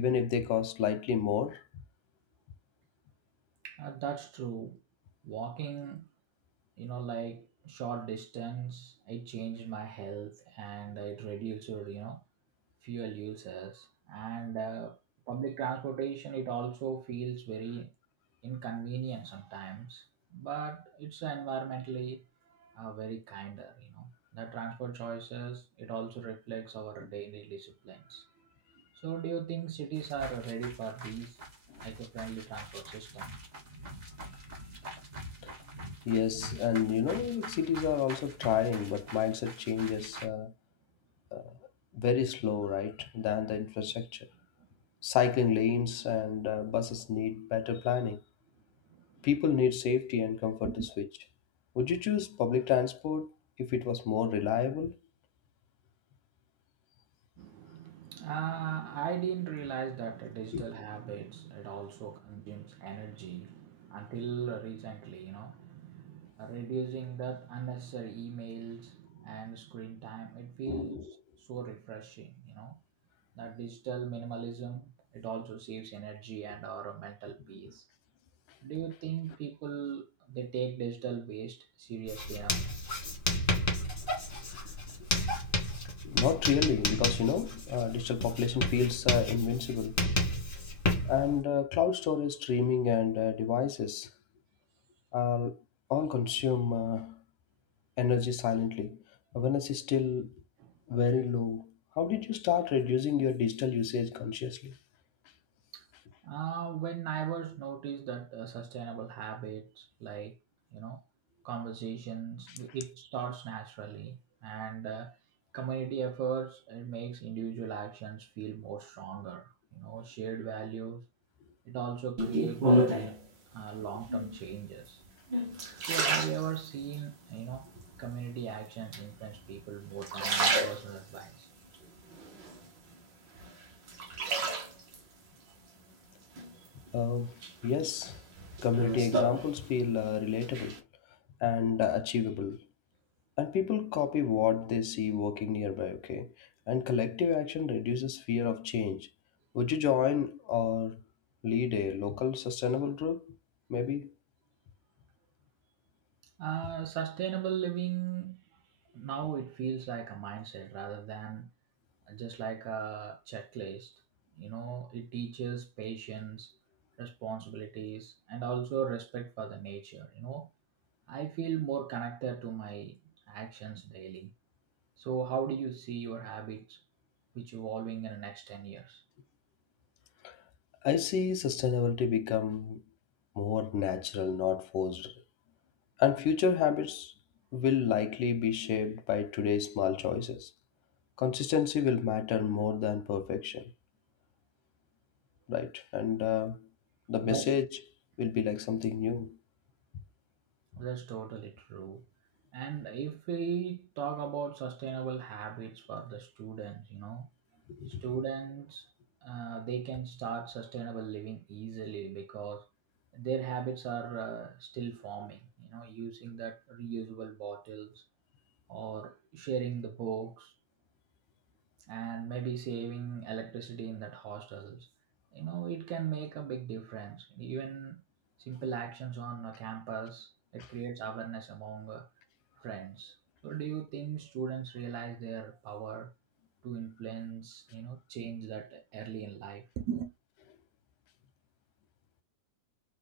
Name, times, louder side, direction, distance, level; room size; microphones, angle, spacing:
voice 1, 0.0-1.6 31.7-31.8 36.1-40.5 41.3-41.5 41.9-44.3 45.0-48.2 49.2-51.1 51.8-53.3 53.6-55.0 60.5-60.7 70.7-71.1 84.5-84.6 86.0-90.0 91.1-94.1 95.1-95.6 95.9-97.2 98.0-99.0 99.3-100.3 100.9-104.7 136.9-137.3 137.6-138.2 138.6-140.8 141.4-142.6 143.4-149.1 149.5-151.0 151.4-153.3 153.7-154.1 180.2-180.4 180.8-182.8 183.4-185.2 186.0-187.1 187.5-190.5 191.2-193.7 195.5-196.7 197.1-197.7 198.2-199.4 207.7-208.0, left 8 dB, 90° left, 2.3 m, -30 dB
voice 2, 3.6-4.8 5.2-6.1 6.8-12.2 12.8-15.0 15.3-17.9 18.4-28.3 29.0-31.4 31.8-33.4 48.9-49.3 50.6-50.9 57.4-71.0 71.4-72.8 73.4-77.9 78.6-82.7 100.6-100.7 105.7-105.9 106.2-110.4 110.7-111.0 111.5-115.2 115.5-121.1 121.7-123.2 123.5-125.0 125.9-127.7 128.0-131.5 156.4-158.4 158.9-161.5 162.1-164.0 164.4-166.6 167.0-170.5 171.1-173.0 173.3-174.3 175.0-176.8 177.4-179.0 197.2-197.5 200.8-202.0 202.5-207.3 207.9-208.9 209.2-212.7 213.1-218.0 218.7-220.5 221.9-224.9 225.3-228.0 228.4-232.1 232.6-233.2 233.4-236.1 236.6-240.1, right 8 dB, 75° right, 1.8 m, -38 dB
sound 1, 29.9-40.2, right 1 dB, 40° right, 1.0 m, -45 dB
Writing, 82.1-91.4, left 1 dB, 45° left, 0.7 m, -32 dB
sound 2, 122.2-123.2 124.0-124.5 125.0-127.0 127.5-128.1 128.9-129.6 129.9-131.3 131.7-133.0 133.4-135.0 136.4-137.0 137.4-140.0 140.3-140.8, right 2 dB, 55° right, 1.3 m, -31 dB
6.6 x 2.4 x 3.3 m
omnidirectional pair, 3.6 m